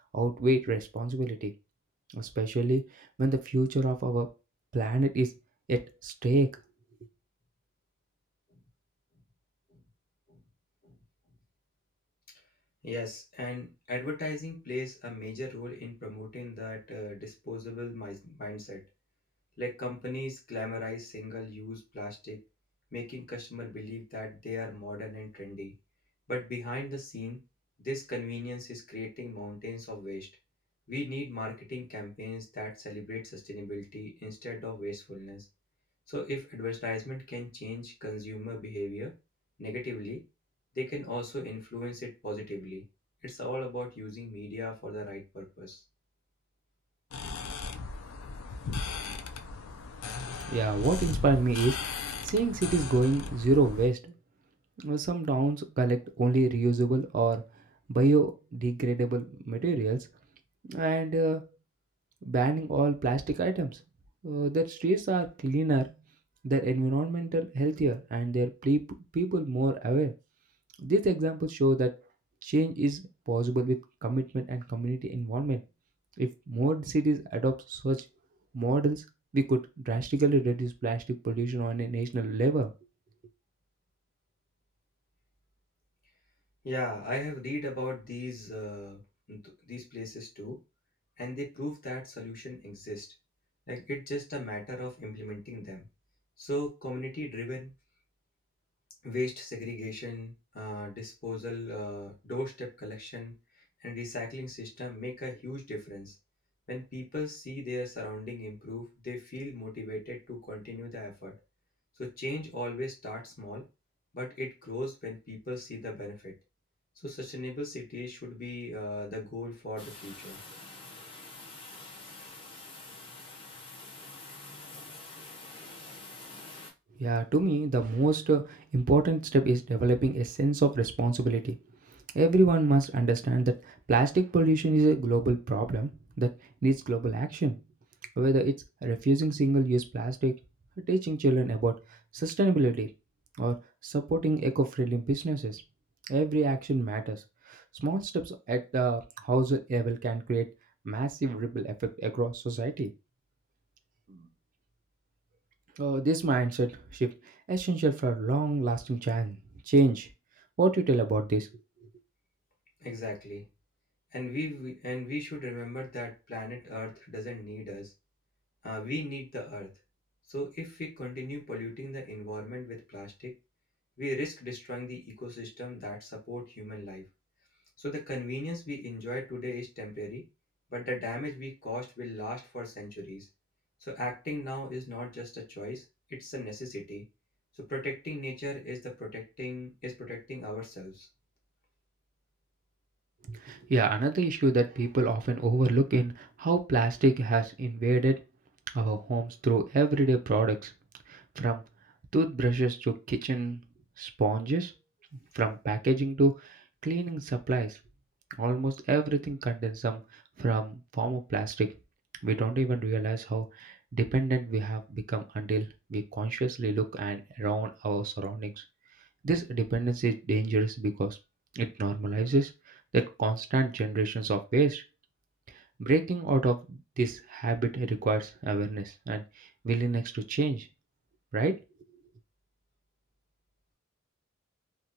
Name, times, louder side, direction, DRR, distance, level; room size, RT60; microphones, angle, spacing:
voice 1, 0.1-1.5 2.1-4.3 4.7-5.3 5.7-6.5 50.5-51.8 52.2-54.1 54.8-57.4 57.9-60.0 60.7-61.5 62.2-63.8 64.2-65.9 66.4-68.8 69.1-70.1 70.8-72.0 72.4-75.6 76.2-78.1 78.5-79.0 79.3-82.7 127.0-131.6 132.1-135.9 136.2-136.3 136.6-137.6 138.2-138.5 138.8-140.3 140.8-141.8 142.1-142.9 143.4-143.6 143.8-145.6 146.1-150.5 150.9-152.9 154.1-154.3 155.8-157.2 157.5-159.4 159.7-160.1 160.6-161.5 193.3-198.2 198.7-200.7 201.1-201.6 202.1-203.6 204.0-204.7 205.3-207.8 208.4-211.7 212.2-218.5 219.2-221.2 221.5-222.5 222.9-224.8 225.8-230.7 231.3-231.6, right 3 dB, 40° right, 7 dB, 0.3 m, -27 dB
voice 2, 12.8-18.8 19.6-22.4 22.9-25.7 26.3-27.4 27.8-30.3 30.9-35.4 36.1-39.1 39.6-40.2 40.7-42.8 43.2-45.8 86.6-89.0 89.3-90.6 91.2-93.1 93.7-95.9 96.4-97.7 99.0-103.3 103.8-106.1 106.7-111.3 112.0-113.6 114.1-116.3 117.0-120.4 162.8-163.5 164.1-167.9 168.6-169.7 170.3-173.3 174.0-177.0 177.8-180.2 180.7-183.3 183.8-185.8 186.1-187.0 187.7-191.1, left 1 dB, 45° left, 0 dB, 1.0 m, -38 dB
sound 1, 47.1-53.9, left 4 dB, 85° left, 0.4 m, -37 dB
sound 2, 119.8-126.7, left 2 dB, 25° left, 0.6 m, -47 dB
2.8 x 2.1 x 2.5 m, 0.27 s
head